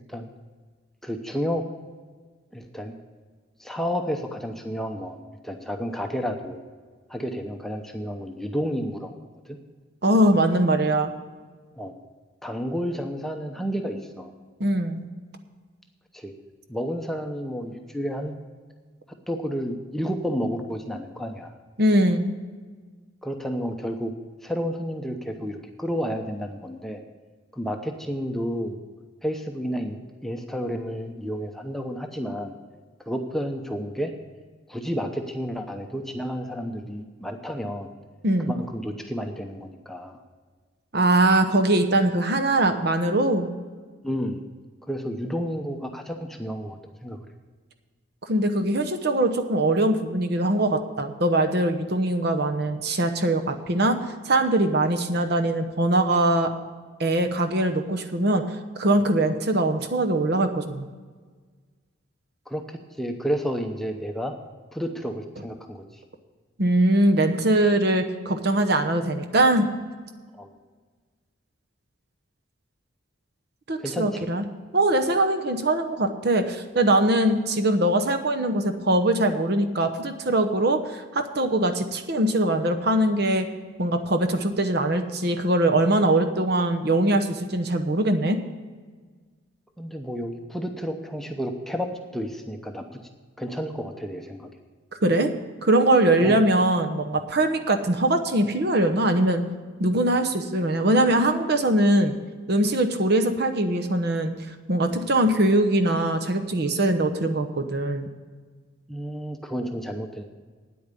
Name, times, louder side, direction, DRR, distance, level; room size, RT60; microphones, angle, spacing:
voice 1, 1.0-1.6 2.5-2.9 3.6-6.6 7.1-9.2 9.5-9.6 11.8-11.9 12.4-14.3 16.1-16.3 16.7-18.3 19.3-21.6 23.2-24.1 24.4-27.0 27.5-28.8 29.2-32.5 33.0-34.1 34.7-37.9 38.5-40.2 44.0-44.4 44.9-47.2 62.5-64.3 64.7-65.8 70.4-70.5 73.8-74.3 89.8-93.0 93.4-94.5 96.2-96.4 108.9-110.3, equal, ahead, 3 dB, 0.8 m, -31 dB
voice 2, 10.0-11.1 14.6-15.0 21.8-22.3 38.2-38.5 40.9-43.5 48.3-54.0 54.3-56.5 57.0-58.4 58.8-60.9 66.6-69.7 73.7-74.4 74.7-83.5 83.8-88.4 95.0-95.3 95.6-99.4 99.8-102.2 102.5-104.3 104.7-108.1, right 1 dB, 50° right, 6 dB, 0.9 m, -22 dB
9.6 x 8.6 x 6.8 m, 1.5 s
head